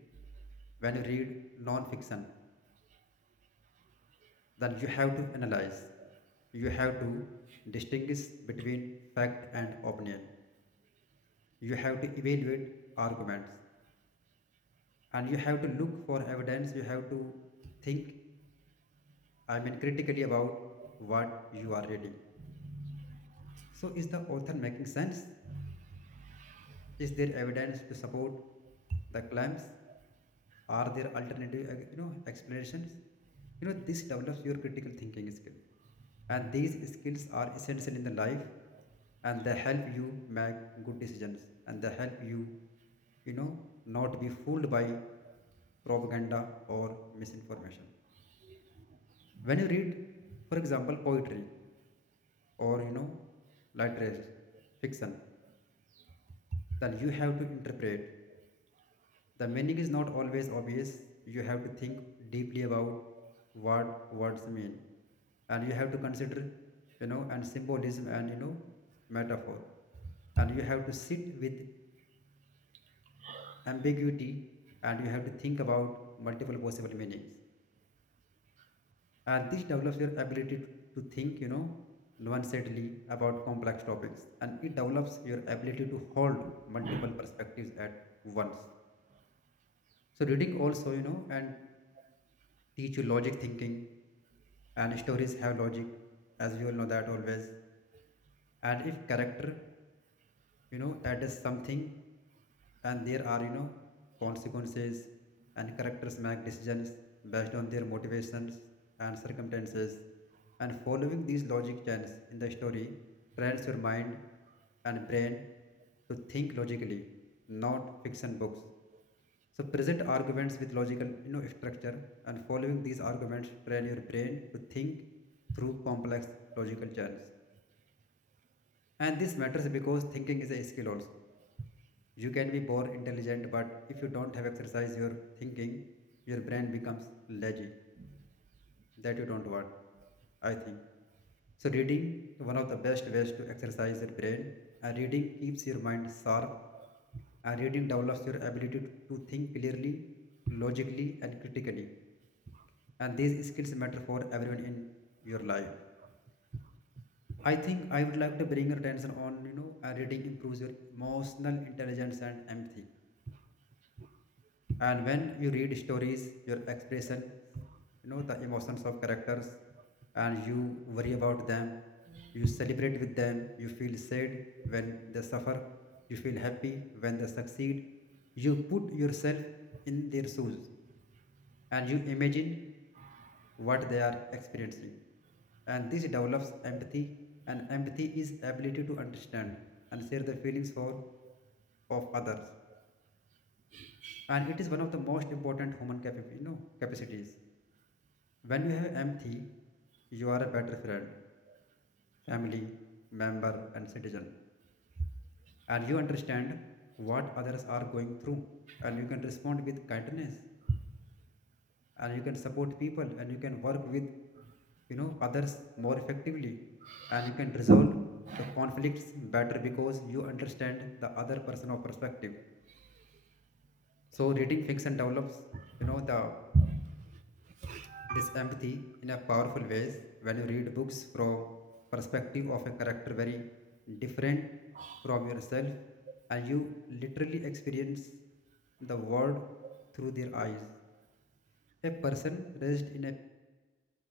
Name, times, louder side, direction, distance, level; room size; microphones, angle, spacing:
voice 1, 0.8-2.3 4.6-5.8 6.5-7.2 7.7-8.9 9.2-10.3 11.6-12.6 13.0-13.5 15.1-17.3 17.8-18.1 19.5-20.5 21.0-22.1 23.8-25.2 27.0-28.3 29.1-29.6 30.7-32.2 32.5-32.9 33.6-35.6 36.3-38.4 39.2-41.4 41.7-42.5 43.3-43.6 43.9-45.0 45.9-47.9 49.4-49.9 50.5-51.5 52.6-53.1 53.7-54.2 55.0-55.2 56.8-58.0 59.4-60.9 61.3-62.9 63.5-64.8 65.5-66.5 67.0-68.6 69.1-69.6 70.4-71.6 73.6-74.4 74.8-75.9 76.2-77.3 79.3-80.6 81.1-81.7 82.2-84.1 84.4-87.3 87.6-87.9 88.2-88.5 90.2-91.5 92.8-93.8 94.8-95.8 96.4-97.4 98.6-99.6 100.7-101.9 102.8-103.8 104.2-105.0 105.6-106.9 107.2-108.5 109.0-109.9 110.6-112.9 113.4-114.2 114.8-115.4 116.3-117.0 117.5-118.5 119.7-124.4 124.7-125.0 125.6-126.2 126.6-127.2 129.0-131.0 132.2-133.7 134.0-135.8 136.3-137.0 137.3-137.7 139.0-139.7 140.4-140.8 141.6-142.1 142.4-144.5 144.8-146.5 147.4-148.8 149.1-150.0 150.5-151.4 151.6-151.9 153.0-154.8 155.2-155.7 157.4-162.8 164.8-167.3 168.0-169.5 170.1-171.8 172.3-174.4 174.7-175.6 176.1-177.3 177.6-177.8 178.4-179.4 179.9-180.6 181.7-182.6 183.6-185.0 185.7-187.1 187.5-189.5 189.9-191.0 191.9-192.4 194.3-197.2 198.4-199.4 200.1-201.1 202.3-202.7 203.1-204.3 205.7-206.6 207.0-208.4 208.8-210.3 212.0-214.1 214.9-216.6 217.1-217.9 218.5-222.4 224.2-225.3 225.8-226.3 228.1-229.9 230.2-231.4 231.9-233.4 233.9-234.5 235.0-235.7 236.3-238.0 238.8-239.4 239.9-240.6 241.8-243.1, left 3 dB, 70° left, 0.6 m, -34 dB
voice 2, 22.7-23.0 25.5-25.7 70.4-70.5 73.2-73.5 86.8-87.1 193.7-194.3 210.7-210.8 217.0-217.1 217.7-217.9 218.3-218.5 225.8-225.9 226.5-226.8 227.6-228.4 234.8-235.0, right 3 dB, 40° right, 0.3 m, -30 dB
7.7 x 4.1 x 6.0 m
head